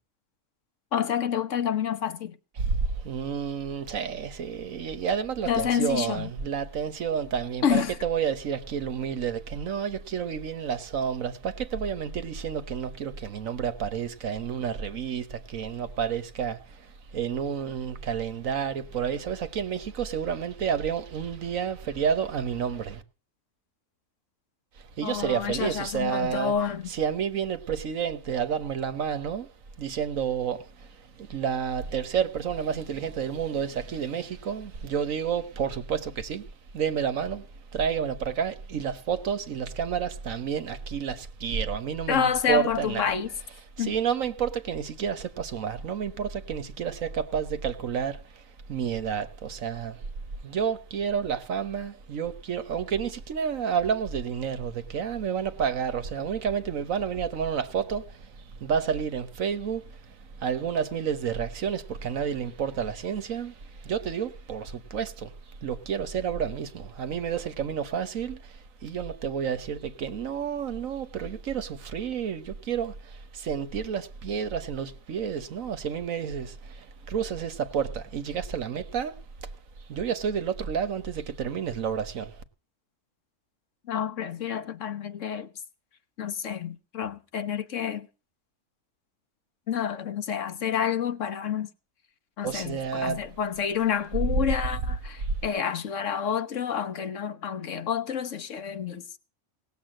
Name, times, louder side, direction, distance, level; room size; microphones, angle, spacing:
voice 1, 0.9-2.4 5.5-6.3 7.6-8.0 25.0-26.9 42.1-43.3 43.8-43.9 83.9-85.5 86.2-88.1 89.7-91.7 92.4-99.0, left 8 dB, 70° left, 1.4 m, -28 dB
voice 2, 2.6-23.0 24.8-26.5 26.9-29.5 29.8-36.5 36.7-43.1 43.8-50.0 50.4-79.5 79.9-82.4 92.4-93.2 95.2-95.3, right 7 dB, 80° right, 1.5 m, -30 dB
18.0 x 7.9 x 7.6 m
omnidirectional pair, 1.4 m